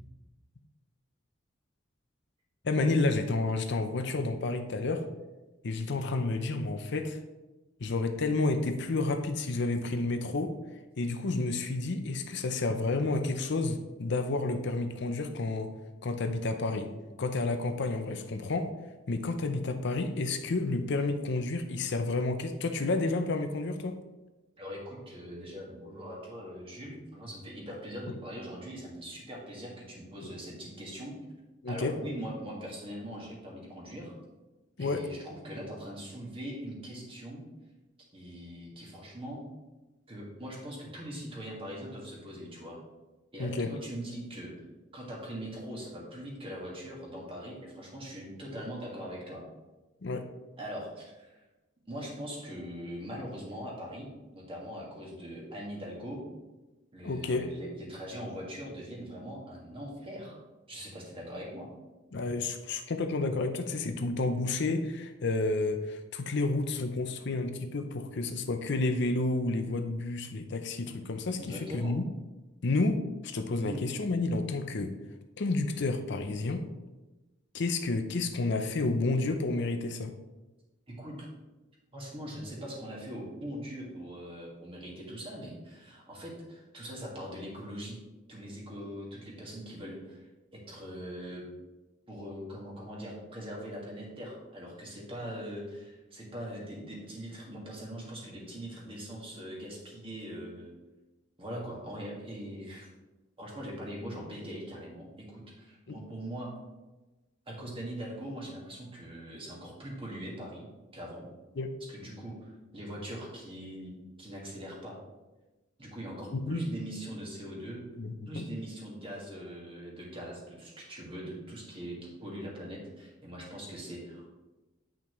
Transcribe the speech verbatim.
Eh Manil, là, j'étais en, j'étais en voiture dans Paris tout à l'heure et j'étais en train de me dire, mais en fait, j'aurais tellement été plus rapide si j'avais pris le métro. Et du coup, je me suis dit, est-ce que ça sert vraiment à quelque chose d'avoir le permis de conduire quand, quand tu habites à Paris? Quand tu es à la campagne, en vrai, je comprends. Mais quand tu habites à Paris, est-ce que le permis de conduire, il sert vraiment? qu'est- Toi, tu l'as déjà, le permis de conduire, toi? Alors écoute, euh, déjà bonjour à toi euh, Jules. Franchement, ça me fait hyper plaisir de te parler aujourd'hui et ça me fait super plaisir que tu me poses euh, cette petite question. Ok. Alors oui, moi, moi personnellement, j'ai le permis de conduire et je Ouais. trouve que là, tu es en train de soulever une question qui, qui franchement, que moi je pense que tous les citoyens parisiens doivent se poser, tu vois. Et avec toi, Ok. tu me dis que quand tu as pris le métro, ça va plus vite que la voiture dans Paris et franchement, je suis totalement d'accord avec toi. Ouais. Alors, moi, je pense que malheureusement, à Paris, notamment à cause de Anne Hidalgo, Ok. le- les, les trajets en voiture deviennent vraiment un enfer. Je sais pas si tu es d'accord avec moi. Euh, je, je suis complètement d'accord avec toi, tu sais, c'est tout le temps bouché. Euh, toutes les routes sont construites un petit peu pour que ce soit que les vélos ou les voies de bus ou les taxis, trucs comme ça. Ce qui fait que nous, Exactement. nous, je te pose la question, Manil, en tant que conducteur parisien, qu'est-ce que, qu'est-ce qu'on a fait au bon Dieu pour mériter ça? Écoute, franchement, je ne sais pas ce qu'on a fait au bon Dieu pour, euh, pour mériter tout ça, mais en fait, tout ça, ça part de l'écologie. Tous les éco, toutes les personnes qui veulent être euh, pour euh, comment comment dire préserver la planète Terre, alors que c'est pas euh, c'est pas euh, des, des petits litres. Moi personnellement, je pense que des petits litres d'essence euh, gaspillés, euh, voilà quoi. En réa- et franchement, j'ai pas les mots, j'en bégaye carrément. Écoute, moi pour moi, à cause d'Anne Hidalgo, moi j'ai l'impression que c'est encore plus pollué Paris qu'avant, Yep. parce que du coup, les voitures qui qui n'accélèrent pas, du coup, il y a encore plus d'émissions de C O deux, plus Mhm. d'émissions de gaz, euh, de gaz, de tout ce que tu veux, de tout ce qui est, qui pollue la planète. Et moi, je pense que c'est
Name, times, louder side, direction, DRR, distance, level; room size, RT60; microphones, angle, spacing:
voice 1, 2.6-5.0 5.6-7.2 7.8-10.6 11.0-15.7 16.0-16.9 17.2-18.7 19.1-24.0 28.1-28.2 30.2-30.3 31.6-32.0 34.8-35.1 43.4-43.7 50.0-50.2 57.0-57.5 62.1-72.0 72.6-73.0 73.2-74.9 75.4-76.6 77.5-80.1 111.6-111.7 116.3-116.6 118.0-118.4, left 3 dB, 65° left, 7 dB, 0.6 m, -30 dB
voice 2, 24.6-31.2 31.7-34.1 34.8-37.4 38.1-39.5 40.1-42.8 43.3-44.5 44.9-49.5 50.6-51.4 51.9-56.2 56.9-60.4 60.7-61.7 71.3-72.0 73.6-73.8 80.9-81.3 81.9-88.0 88.3-90.2 90.5-91.4 92.1-100.7 101.4-102.9 103.4-106.5 107.5-110.7 110.9-111.2 111.9-115.0 115.8-117.8 118.3-124.3, equal, 30° right, -3 dB, 2.0 m, -41 dB
8.7 x 5.8 x 3.2 m, 1.1 s
head